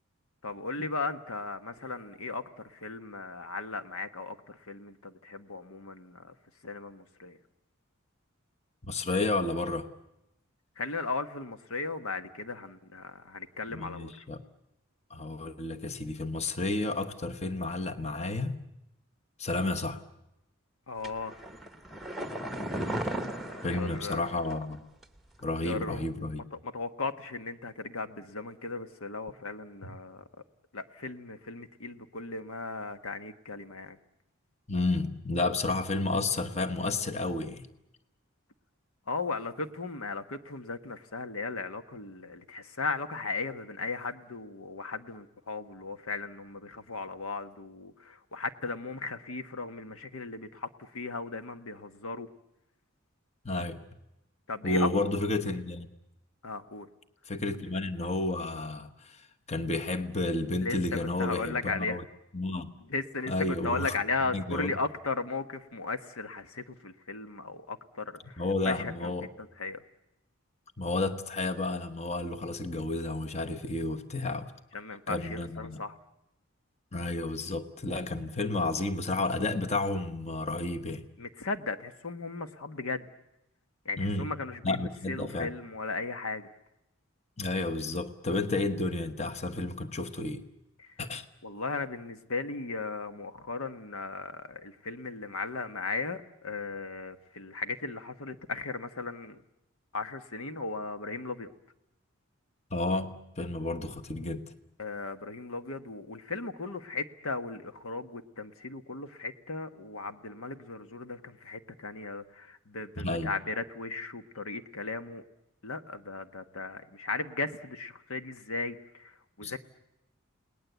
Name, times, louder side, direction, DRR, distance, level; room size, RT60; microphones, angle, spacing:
voice 1, 0.4-6.3 6.6-7.4 10.8-14.2 20.9-21.4 23.7-24.3 25.6-26.1 26.5-30.2 30.7-34.0 39.1-52.3 54.5-54.9 56.4-56.9 60.6-60.8 61.2-62.0 62.9-69.1 69.4-69.8 74.7-76.0 81.2-83.1 83.8-86.5 90.8-90.9 91.4-99.4 99.9-101.5 104.8-115.2 115.6-119.6, left 3 dB, 90° left, 10 dB, 1.3 m, -36 dB
voice 2, 8.8-9.9 13.7-14.4 15.1-18.6 19.4-20.0 23.6-24.8 25.4-26.5 29.8-29.9 34.7-37.6 53.4-53.8 54.6-55.9 57.3-62.0 62.3-62.7 63.3-64.0 64.3-64.8 68.4-69.3 70.8-74.5 75.1-75.8 76.9-81.0 84.0-84.3 84.6-85.5 87.4-90.4 91.0-91.2 102.7-104.4 113.0-113.3 119.4-119.6, left 2 dB, 30° left, 8 dB, 1.1 m, -31 dB
sound 1, 21.0-24.7 25.0-25.1, right 1 dB, ahead, 1.1 m, -36 dB
30.0 x 19.0 x 8.1 m, 0.88 s
head